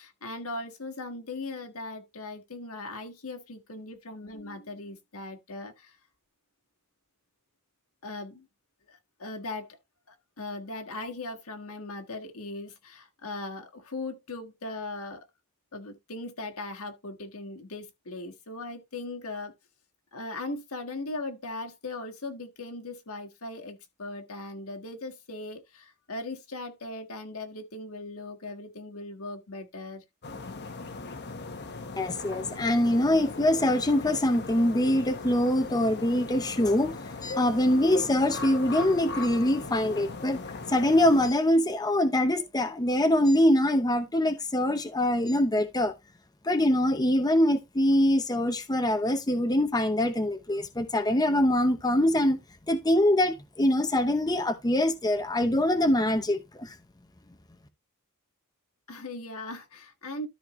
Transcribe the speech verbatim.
And also something uh, that I think I I hear frequently from my mother is that uh, uh, uh, that uh, that I hear from my mother is uh, who took the uh, things that I have put it in this place. So I think, uh, uh, and suddenly our dads they also became this Wi-Fi expert, and uh, they just say uh, restart it, and everything will look, everything will work better. Yes, yes. And you know, if we are searching for something, be it a cloth or be it a shoe, uh, when we search, we wouldn't like really find it. But suddenly your mother will say, "Oh, that is that there only now. You have to like search, uh, you know, better." But you know, even if we search for hours, we wouldn't find that in the place. But suddenly our mom comes and the thing that you know suddenly appears there. I don't know the magic. Yeah, and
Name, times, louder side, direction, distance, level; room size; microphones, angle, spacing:
voice 1, 0.0-6.0 8.0-8.5 8.9-9.8 10.1-15.3 15.7-19.5 20.1-30.0 58.9-60.3, left 2 dB, 75° left, 1.6 m, -39 dB
sound 1, 30.2-41.3, left 3 dB, 50° left, 1.1 m, -38 dB
voice 2, 32.0-36.9 37.2-40.4 40.7-45.9 46.4-52.4 52.7-56.7, left 1 dB, 20° left, 0.8 m, -24 dB
13.0 x 4.5 x 3.1 m
head